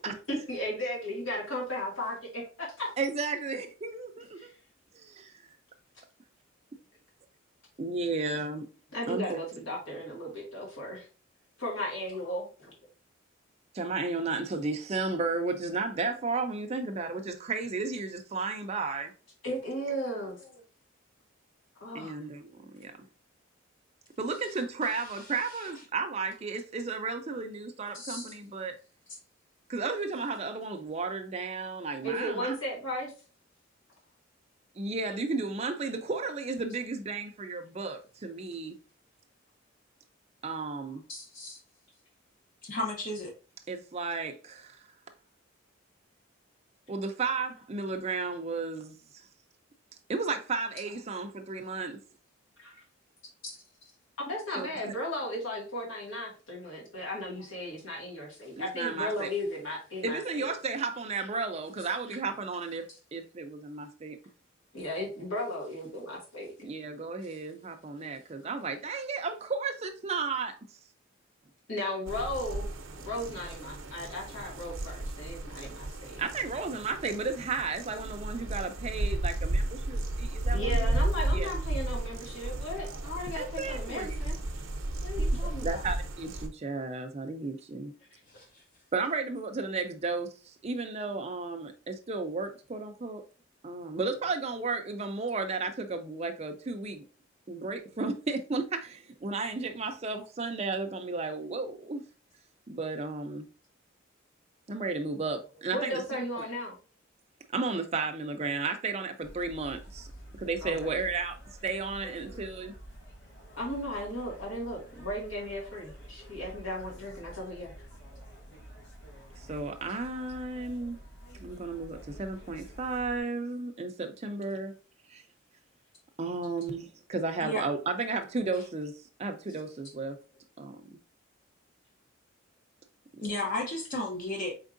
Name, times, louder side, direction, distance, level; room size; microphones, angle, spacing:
voice 1, 0.3-2.9 4.4-4.5 8.9-11.1 11.6-12.7 19.4-20.4 21.8-22.1 27.9-28.3 32.0-33.1 41.1-41.6 52.6-52.8 53.4-53.6 54.2-60.5 64.7-66.7 71.7-72.7 73.0-76.2 80.5-84.4 85.0-85.8 105.7-106.8 110.6-110.7 112.0-112.4 113.6-117.7, left 1 dB, 75° left, 1.9 m, -36 dB
voice 2, 3.0-4.5 4.9-5.3 7.8-8.7 9.1-9.4 13.7-19.1 21.9-23.0 24.2-28.8 29.7-32.5 34.8-38.8 40.4-41.0 43.7-44.8 46.9-49.0 50.1-52.0 54.6-54.7 58.6-59.3 60.0-62.9 63.1-64.2 66.6-70.6 76.2-80.9 81.3-81.5 83.4-84.2 85.6-87.9 88.9-93.2 93.6-97.0 97.5-102.0 102.7-103.5 104.7-106.5 107.5-110.1 110.4-111.4 111.6-112.7 119.4-121.0 121.4-124.7 125.1-125.2 126.2-130.2 130.6-130.9, right 4 dB, 30° right, 0.4 m, -33 dB
voice 3, 42.6-43.3 88.3-88.5 127.4-127.7 133.2-134.5, left 1 dB, 40° left, 0.7 m, -33 dB
sound 1, 72.1-86.5, right 1 dB, 80° right, 0.7 m, -33 dB
sound 2, 109.2-123.2, equal, 60° left, 1.0 m, -49 dB
4.5 x 3.6 x 2.5 m
head